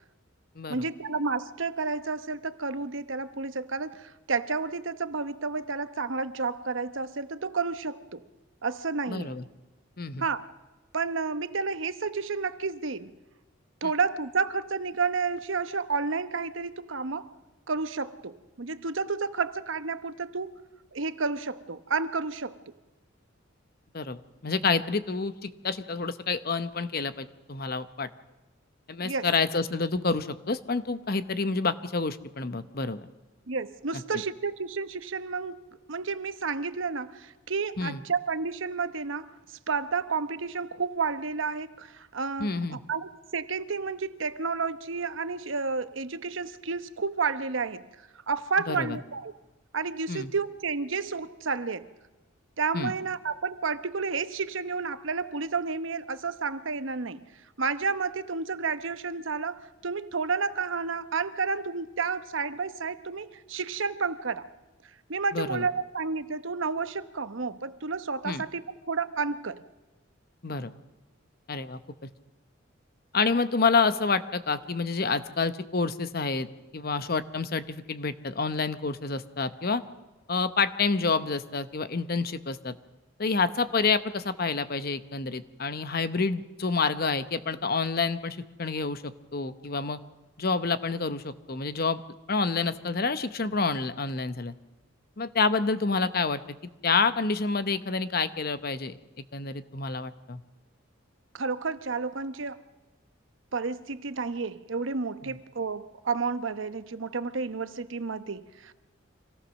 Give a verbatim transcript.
म्हणजे बरोबर. त्याला मास्टर करायचं असेल तर करू दे, त्याला पुढे जा कारण त्याच्यावरती त्याचं भवितव्य त्याला चांगला जॉब करायचा असेल तर तो करू शकतो, असं नाहीये. बरोबर. हं, हं. हां, पण अ, मी त्याला हे सजेशन नक्कीच देईन. हं. थोडा तुझा खर्च निघाल्याऐवजी अशा ऑनलाईन काहीतरी तू कामं करू शकतो. म्हणजे तुझा तुझा खर्च काढण्यापुरतं तू हे करू शकतो, अर्न करू शकतो. बरोबर. म्हणजे काहीतरी तू शिकता-शिकता थोडंसं काही अर्न पण केलं पाहिजे, तुम्हाला वाटतं. MS yes. करायचं असेल तर तू करू शकतोस, पण तू काहीतरी म्हणजे बाकीच्या गोष्टी पण बघ. बरोबर. येस. नुसतं नक्कीच. शिक्षण, शिक्षण, शिक्षण मग म्हणजे मी सांगितलं ना, की हं. आजच्या कंडिशनमध्ये ना स्पर्धा, कॉम्पिटिशन खूप वाढलेलं आहे. अ, हं, हं. आणि सेकंड थिंग म्हणजे टेक्नॉलॉजी आणि अ, एज्युकेशन स्किल्स खूप वाढलेले आहेत. अफाट बरोबर. वाढलेले आहेत आणि हं. दिवसेंदिवस चेंजेस होत चालले आहेत. त्यामुळे हं. ना आपण पर्टिक्युलर हेच शिक्षण घेऊन आपल्याला पुढे जाऊन हे मिळेल असं सांगता येणार नाही. माझ्या मते तुमचं ग्रॅज्युएशन झालं, तुम्ही थोडं ना का होईना अर्न करा आणि तुम त्या साइड बाय साइड तुम्ही शिक्षण पण करा. मी माझ्या बरोबर. मुलाला सांगितलं, "तू नऊ वर्ष कमव, पण तुला हं. स्वतःसाठी पण थोडं अर्न कर." बरोबर. अरे वाह! खूपच छान. आणि मग तुम्हाला असं वाटतं का, की म्हणजे जे आजकालचे कोर्सेस आहेत किंवा शॉर्ट टर्म सर्टिफिकेट भेटतात, ऑनलाईन कोर्सेस असतात किंवा अ, पार्ट टाईम जॉब्स असतात किंवा इंटर्नशिप असतात. तर ह्याचा पर्याय आपण कसा पाहिला पाहिजे एकंदरीत? आणि हायब्रिड जो मार्ग आहे, की आपण आता ऑनलाईन पण शिक्षण घेऊ शकतो किंवा मग जॉबला पण करू शकतो. म्हणजे जॉब पण ऑनलाईन आजकाल झाला आणि शिक्षण पण ऑनला ऑनलाईन झालं. मग त्याबद्दल तुम्हाला काय वाटतं, की त्या कंडिशनमध्ये एखाद्याने काय केलं पाहिजे, एकंदरीत तुम्हाला वाटतं? खरोखर ज्या लोकांची परिस्थिती नाहीये, एवढे मोठे हं. अ, अमाउंट भरण्याची मोठ्या-मोठ्या युनिव्हर्सिटीमध्ये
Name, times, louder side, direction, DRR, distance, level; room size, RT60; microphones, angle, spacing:
voice 1, 0.7-8.3 8.6-9.3 10.2-10.4 10.9-13.1 13.8-17.3 17.7-20.6 20.9-22.6 29.0-29.3 33.5-35.6 35.9-47.9 48.3-49.3 49.7-51.9 52.6-57.2 57.6-64.5 65.1-69.6 101.3-102.6 103.5-108.7, right 4 dB, 80° right, 12 dB, 1.0 m, -31 dB
voice 2, 9.1-9.5 10.0-10.2 23.9-28.1 28.9-33.1 37.8-38.0 42.4-42.8 48.7-49.0 50.1-50.3 52.7-52.9 65.3-65.7 68.2-68.4 70.4-70.7 71.5-71.8 73.1-76.5 76.7-79.8 80.3-82.8 83.2-90.0 90.4-92.0 92.3-94.5 95.2-96.4 96.8-98.9 99.3-100.4 105.2-105.4, left 4 dB, 50° left, 12 dB, 0.9 m, -28 dB
25.5 x 17.5 x 6.4 m, 1.1 s
head